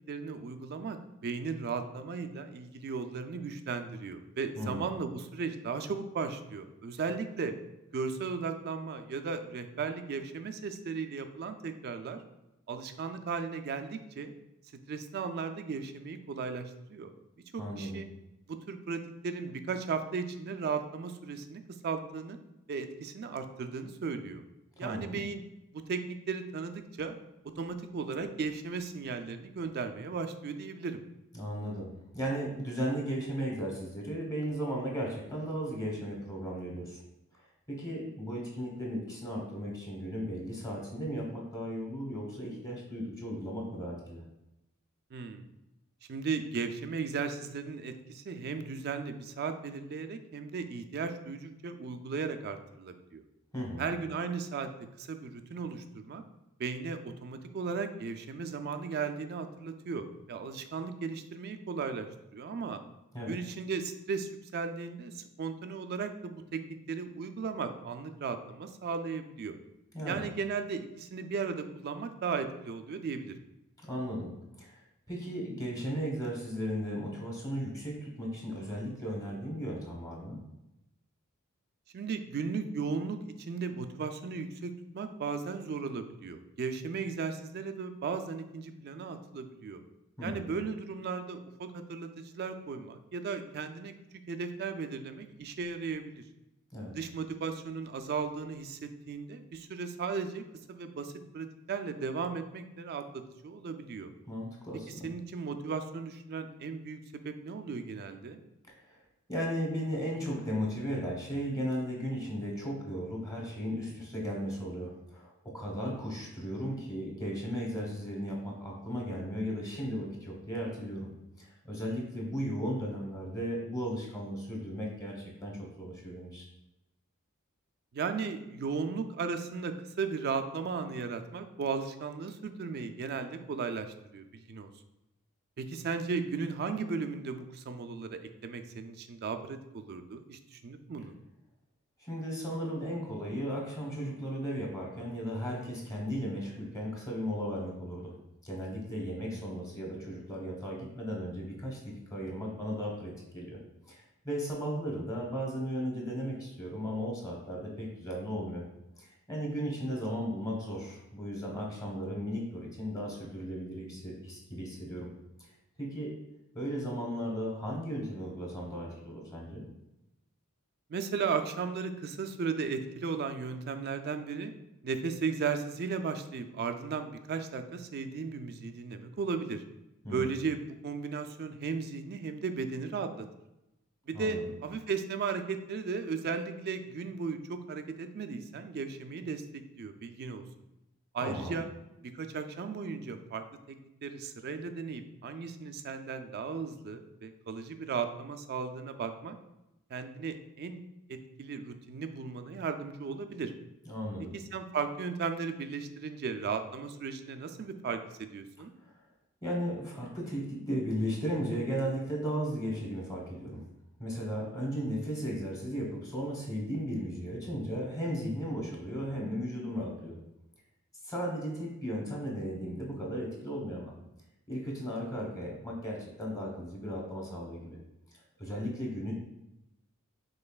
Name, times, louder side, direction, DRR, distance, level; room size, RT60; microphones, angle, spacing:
voice 1, 0.1-7.5 7.9-12.2 12.7-14.3 14.9-17.1 17.5-18.1 18.5-22.4 22.7-24.4 24.8-25.4 25.7-27.2 27.6-31.0 45.1-45.5 46.1-53.2 53.8-54.7 55.0-56.2 56.6-62.1 62.3-62.8 63.3-66.6 66.9-69.6 70.0-73.3 81.9-89.8 90.2-93.9 94.3-96.2 96.9-100.4 100.7-104.1 104.9-108.4 127.9-134.7 135.6-141.1 170.9-174.5 174.8-179.6 180.1-183.3 184.1-189.4 189.8-190.4 191.1-191.7 192.0-199.3 199.9-200.8 201.1-203.5 204.3-208.7, right 5 dB, 45° right, 8 dB, 0.4 m, -36 dB
voice 2, 4.6-4.9 17.6-18.0 24.8-25.2 31.3-37.0 37.4-44.2 53.5-53.9 63.1-63.3 69.9-70.2 73.8-74.3 74.6-80.4 90.2-90.5 96.7-96.9 104.3-105.1 108.8-109.0 109.3-121.1 121.4-126.4 142.0-148.1 148.4-153.6 153.9-158.6 159.0-165.1 165.8-166.1 166.5-169.7 180.0-180.3 184.1-184.4 191.2-191.6 203.8-204.3 208.8-208.9 209.4-213.6 214.0-220.1 221.0-223.9 224.5-227.8 228.4-229.1, equal, 15° left, -2 dB, 1.1 m, -36 dB
5.4 x 3.8 x 2.3 m, 0.90 s
head